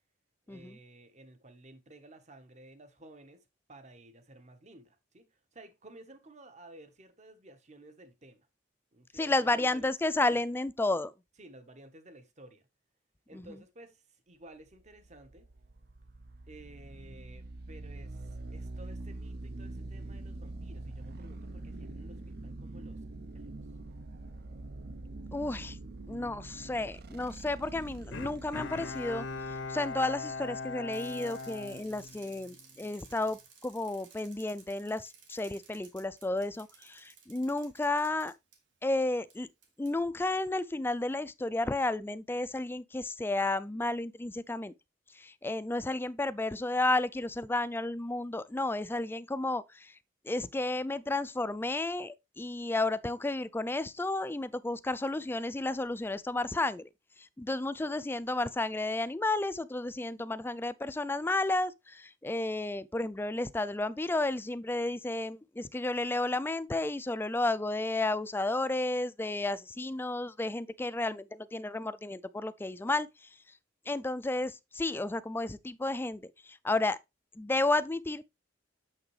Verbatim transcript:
Ujú. eh, en el cual le entrega la sangre de las jóvenes para ella ser más linda, ¿sí? O sea, y comienzan como a haber ciertas desviaciones del tema, Sí, ¿sí? las Como que, variantes que salen en todo. sí, las variantes de la historia. Ujú. Entonces, pues, igual es interesante, eh, pero es, es todo este mito y todo este tema de los vampiros, y yo me pregunto por qué siempre los pintan como los malos. Uy, no sé, no sé porque a mí nunca me han parecido, o sea, en todas las historias que yo he leído, que en las que he estado como pendiente en las series, películas, todo eso, nunca, eh, nunca en el final de la historia realmente es alguien que sea malo intrínsecamente. Eh, no es alguien perverso de, ah, le quiero hacer daño al mundo. No, es alguien como, es que me transformé y ahora tengo que vivir con esto y me tocó buscar soluciones y la solución es tomar sangre. Entonces muchos deciden tomar sangre de animales, otros deciden tomar sangre de personas malas. Eh, por ejemplo, el estado del vampiro, él siempre dice, es que yo le leo la mente y solo lo hago de abusadores, de asesinos, de gente que realmente no tiene remordimiento por lo que hizo mal. Entonces, sí, o sea, como ese tipo de gente. Ahora, debo admitir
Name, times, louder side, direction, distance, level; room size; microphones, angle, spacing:
voice 1, 0.5-8.5 8.9-9.9 10.3-10.4 11.4-12.6 13.3-15.5 16.5-23.5, right 1 dB, 40° right, 1.2 m, -54 dB
voice 2, 9.1-11.1 13.3-13.4 25.3-25.8 26.1-29.3 29.7-38.3 38.8-39.5 39.8-44.7 45.2-49.9 50.3-56.9 57.2-73.1 73.9-77.0 77.4-78.2, left 2 dB, 10° left, 0.4 m, -32 dB
sound 1, 14.7-32.1, right 2 dB, 55° right, 0.7 m, -45 dB
Bowed string instrument, 28.1-32.6 33.1-33.2, left 3 dB, 90° left, 0.8 m, -40 dB
Bicycle, 30.9-38.6 39.3-39.4 39.6-39.9, right 6 dB, 75° right, 2.4 m, -56 dB
7.1 x 6.0 x 3.2 m
head